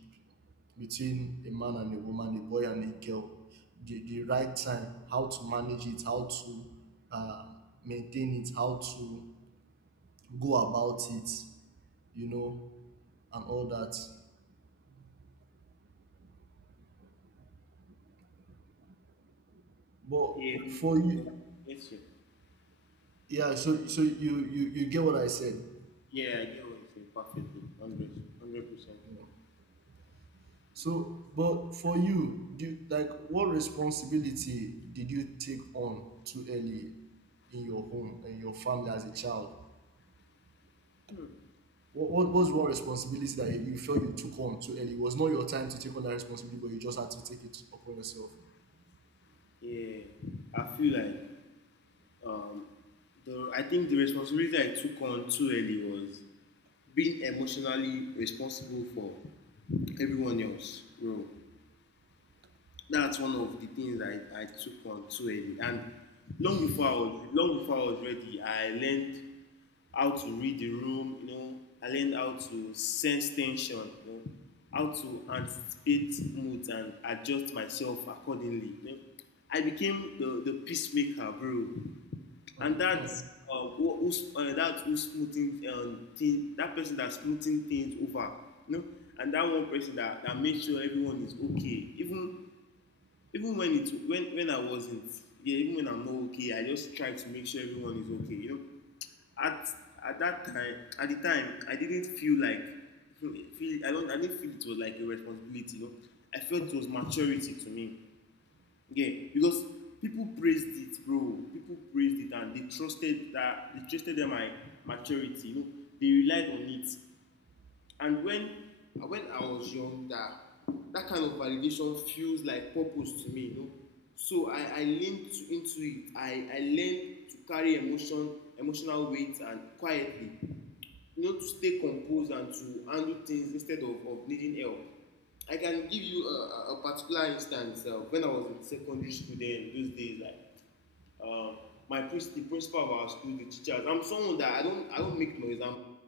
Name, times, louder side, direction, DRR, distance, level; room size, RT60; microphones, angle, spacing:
voice 1, 0.8-3.3 3.8-6.7 7.1-7.5 7.8-9.2 10.3-11.4 12.1-12.6 13.3-14.1 15.0-15.1 20.0-20.4 20.7-21.2 23.3-25.6 29.0-29.3 30.8-36.9 37.5-39.5 41.9-48.3 82.6-83.2, right 3 dB, 50° right, 10 dB, 0.5 m, -33 dB
voice 2, 20.4-21.3 21.7-22.0 26.1-29.0 41.1-41.3 43.4-43.5 49.6-51.2 52.2-52.7 53.3-56.2 56.9-59.2 59.7-61.3 62.9-65.8 66.3-69.2 69.9-74.2 74.7-75.6 75.9-79.0 79.5-81.9 82.6-83.2 83.5-88.4 88.7-88.9 89.2-92.3 93.3-95.0 95.4-98.6 99.4-99.6 100.0-102.6 103.2-105.9 106.3-107.9 108.9-109.6 110.0-114.6 114.8-115.7 116.0-116.8 118.0-118.5 118.9-120.4 120.7-123.7 124.2-127.0 127.5-130.6 131.2-134.8 135.5-140.4 141.2-141.6 141.9-145.8, left 4 dB, 60° left, 9 dB, 0.5 m, -33 dB
9.9 x 5.4 x 4.6 m, 1.1 s
head